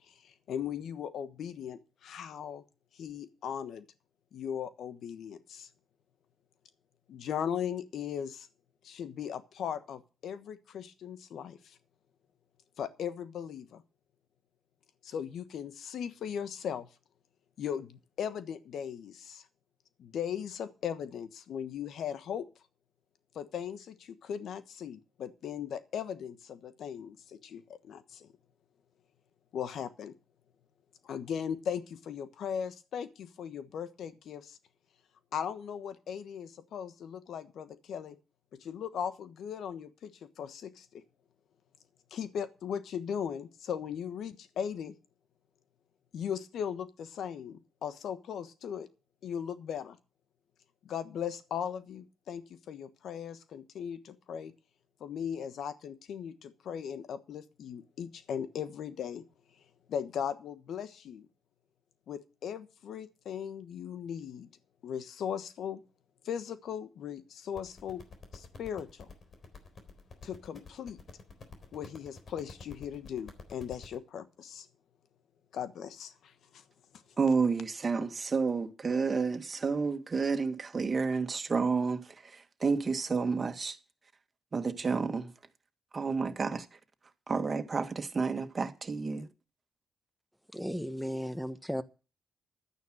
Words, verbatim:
And when you were obedient, how he honored your obedience. Journaling is should be a part of every Christian's life, for every believer, so you can see for yourself your evident days, days of evidence when you had hope for things that you could not see, but then the evidence of the things that you had not seen will happen. Again, thank you for your prayers. Thank you for your birthday gifts. I don't know what eighty is supposed to look like, Brother Kelly, but you look awful good on your picture for sixty. Keep it what you're doing, so when you reach eighty, you'll still look the same, or so close to it, you'll look better. God bless all of you. Thank you for your prayers. Continue to pray for me as I continue to pray and uplift you each and every day, that God will bless you with everything you need, resourceful, physical, resourceful, spiritual, to complete what he has placed you here to do, and that's your purpose. God bless. Oh, you sound so good, so good and clear and strong. Thank you so much, Mother Joan. Oh my gosh. All right, Prophetess Nina, back to you. Amen. I'm telling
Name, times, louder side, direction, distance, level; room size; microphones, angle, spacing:
voice 1, 0.0-2.6 2.9-3.8 4.3-5.7 7.1-8.5 8.8-11.8 12.8-13.8 15.0-16.9 17.6-19.4 20.0-22.5 23.3-28.3 29.5-30.1 31.0-34.6 35.3-38.2 38.5-41.0 42.1-44.9 46.1-48.9 49.2-50.0 50.8-54.5 55.0-59.2 59.9-61.3 62.1-64.5 64.8-65.8 66.2-68.0 68.3-69.1 70.2-71.0 71.7-74.7 75.5-76.6, left 8 dB, 70° left, 1.2 m, -38 dB
sound 1, 67.5-74.0, left 4 dB, 55° left, 3.8 m, -50 dB
voice 2, 77.2-83.8 84.5-85.3 85.9-86.7 87.3-89.3, right 4 dB, 45° right, 1.8 m, -30 dB
voice 3, 90.5-91.8, equal, ahead, 1.5 m, -35 dB
11.5 x 9.5 x 6.2 m
hypercardioid pair, 45°, 0 cm